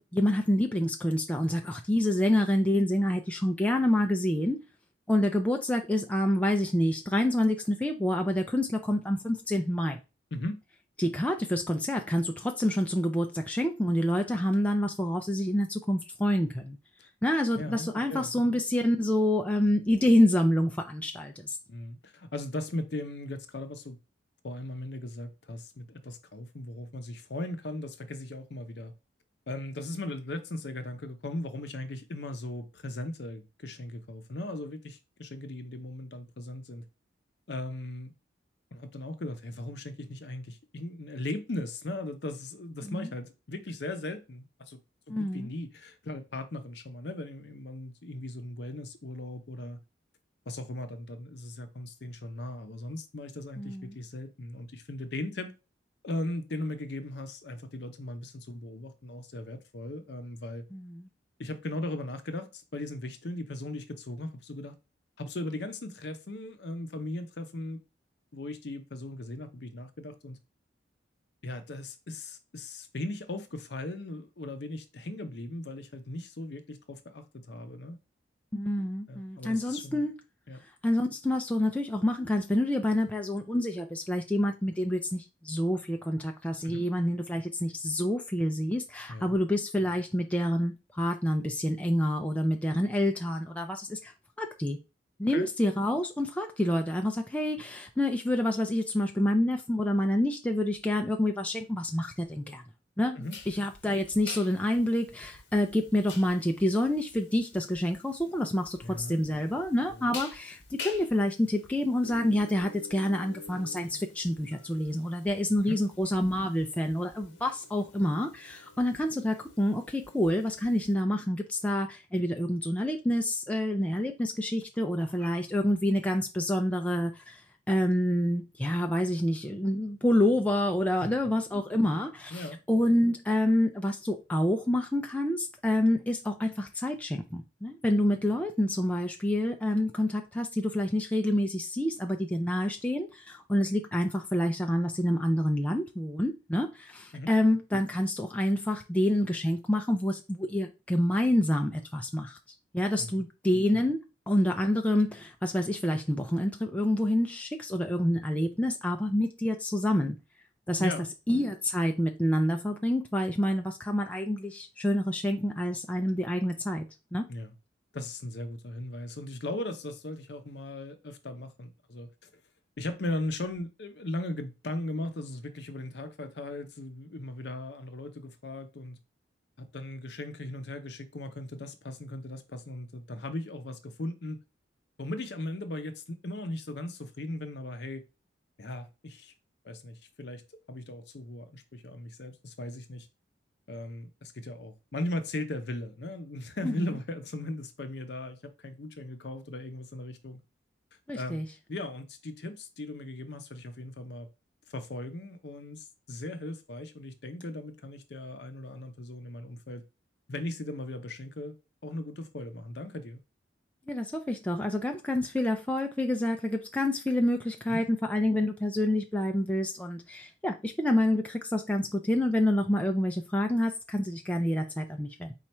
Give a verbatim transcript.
jemand hat einen Lieblingskünstler und sagt: „Ach, diese Sängerin, den Sänger hätte ich schon gerne mal gesehen.“ Und der Geburtstag ist am, weiß ich nicht, dreiundzwanzigsten Februar, aber der Künstler kommt am fünfzehnten Mai. Mhm. Die Karte fürs Konzert kannst du trotzdem schon zum Geburtstag schenken und die Leute haben dann was, worauf sie sich in der Zukunft freuen können. Na, also, ja, dass du einfach ja. so ein bisschen so ähm, Ideensammlung veranstaltest. Also das mit dem, jetzt gerade was du vor allem am Ende gesagt hast, mit etwas kaufen, worauf man sich freuen kann, das vergesse ich auch immer wieder. Ähm, das ist mir letztens der Gedanke gekommen, warum ich eigentlich immer so präsente Geschenke kaufe. Ne? Also wirklich Geschenke, die in dem Moment dann präsent sind. Ähm, und habe dann auch gedacht, hey, warum schenke ich nicht eigentlich irgendein Erlebnis? Ne? Das, das mache ich halt wirklich sehr selten. Also so gut mhm. wie nie. Klar, Partnerin schon mal, ne? Wenn man irgendwie so einen Wellnessurlaub oder was auch immer, dann, dann ist es ja, kommt es denen schon nah. Aber sonst mache ich das eigentlich mhm. wirklich selten. Und ich finde den Tipp, ähm, den du mir gegeben hast, einfach die Leute mal ein bisschen zu beobachten, auch sehr wertvoll. Ähm, weil mhm. ich habe genau darüber nachgedacht, bei diesen Wichteln, die Person, die ich gezogen habe, habe so gedacht, habe so über die ganzen Treffen, ähm, Familientreffen, wo ich die Person gesehen habe, habe ich nachgedacht und ja, das ist, ist wenig aufgefallen oder wenig hängen geblieben, weil ich halt nicht so wirklich drauf geachtet habe. Ne? Mhm. Ja, ansonsten, schon, ja. ansonsten, was du natürlich auch machen kannst, wenn du dir bei einer Person unsicher bist, vielleicht jemand, mit dem du jetzt nicht so viel Kontakt hast, mhm. jemanden, den du vielleicht jetzt nicht so viel siehst, ja. aber du bist vielleicht mit deren Partner ein bisschen enger oder mit deren Eltern oder was es ist, frag die. Nimm es dir raus und frag die Leute. Einfach sag, hey, ne, ich würde, was weiß ich jetzt zum Beispiel meinem Neffen oder meiner Nichte, würde ich gern irgendwie was schenken. Was macht der denn gerne? Ne? Mhm. Ich habe da jetzt nicht so den Einblick. Äh, gib mir doch mal einen Tipp. Die sollen nicht für dich das Geschenk raussuchen, das machst du trotzdem ja. selber. Ne? Aber die können dir vielleicht einen Tipp geben und sagen, ja, der hat jetzt gerne angefangen, Science-Fiction-Bücher zu lesen. Oder der ist ein riesengroßer Marvel-Fan oder was auch immer. Und dann kannst du da gucken, okay, cool, was kann ich denn da machen? Gibt es da entweder irgend so ein Erlebnis, äh, eine Erlebnisgeschichte oder vielleicht irgendwie eine ganz besondere, ähm, ja, weiß ich nicht, ein Pullover oder ne, was auch immer. Ja. Und ähm, was du auch machen kannst, ähm, ist auch einfach Zeit schenken. Ne? Wenn du mit Leuten zum Beispiel ähm, Kontakt hast, die du vielleicht nicht regelmäßig siehst, aber die dir nahestehen und es liegt einfach vielleicht daran, dass sie in einem anderen Land wohnen, ne? Mhm. Ähm, dann kannst du auch einfach denen ein Geschenk machen, wo, es, wo ihr gemeinsam etwas macht. Ja, dass du denen unter anderem, was weiß ich, vielleicht einen Wochenendtrip irgendwo hinschickst oder irgendein Erlebnis, aber mit dir zusammen. Das heißt, ja. dass ihr Zeit miteinander verbringt, weil ich meine, was kann man eigentlich Schöneres schenken als einem die eigene Zeit? Ne? Ja, das ist ein sehr guter Hinweis. Und ich glaube, dass das sollte ich auch mal öfter machen. Also ich habe mir dann schon lange Gedanken gemacht, dass es wirklich über den Tag verteilt, immer wieder andere Leute gefragt und habe dann Geschenke hin und her geschickt, guck mal, könnte das passen, könnte das passen und dann habe ich auch was gefunden, womit ich am Ende aber jetzt immer noch nicht so ganz zufrieden bin, aber hey, ja, ich weiß nicht, vielleicht habe ich da auch zu hohe Ansprüche an mich selbst, das weiß ich nicht. Ähm, es geht ja auch, manchmal zählt der Wille, ne? Der Wille war ja zumindest bei mir da, ich habe keinen Gutschein gekauft oder irgendwas in der Richtung. Richtig. Ähm, ja, und die Tipps, die du mir gegeben hast, werde ich auf jeden Fall mal verfolgen und sehr hilfreich und ich denke, damit kann ich der ein oder anderen Person in meinem Umfeld, wenn ich sie dann mal wieder beschenke, auch eine gute Freude machen. Danke dir. Ja, das hoffe ich doch. Also ganz, ganz viel Erfolg. Wie gesagt, da gibt es ganz viele Möglichkeiten, vor allen Dingen, wenn du persönlich bleiben willst und ja, ich bin der Meinung, du kriegst das ganz gut hin und wenn du noch mal irgendwelche Fragen hast, kannst du dich gerne jederzeit an mich wenden.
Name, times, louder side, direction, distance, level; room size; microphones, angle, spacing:
voice 1, 0.0-4.6 5.1-10.0 11.0-16.8 17.2-21.6 42.8-43.1 45.1-45.5 53.6-53.9 60.7-61.1 78.5-80.1 80.8-94.1 94.4-94.8 95.2-102.6 103.0-127.4 127.7-152.4 152.7-154.0 154.3-160.2 160.7-160.9 161.3-166.9 167.1-167.3 196.6-197.0 201.1-201.5 213.9-225.3, left 1 dB, 5° left, 0.3 m, -27 dB
voice 2, 17.6-18.3 21.7-24.0 24.4-28.9 29.5-36.8 37.5-38.1 38.7-44.8 45.1-49.8 50.5-55.5 56.0-60.6 61.4-64.7 65.2-67.8 68.3-70.4 71.4-78.0 79.1-80.0 80.5-80.6 86.6-86.8 89.1-89.4 95.3-95.5 103.1-103.4 108.8-109.2 109.9-110.2 115.6-115.8 131.0-131.1 132.3-132.6 147.1-147.3 153.0-153.2 160.8-161.1 167.3-167.5 167.9-172.3 172.8-179.0 179.6-184.4 185.0-188.0 188.6-189.3 189.6-190.4 190.7-193.1 193.7-200.4 201.1-201.4 201.7-204.3 204.7-209.8 210.3-211.5 211.8-213.2 217.7-217.9, left 1 dB, 65° left, 0.6 m, -38 dB
sound 1, 103.3-120.9, left 4 dB, 85° left, 1.0 m, -47 dB
4.3 x 2.4 x 4.2 m
head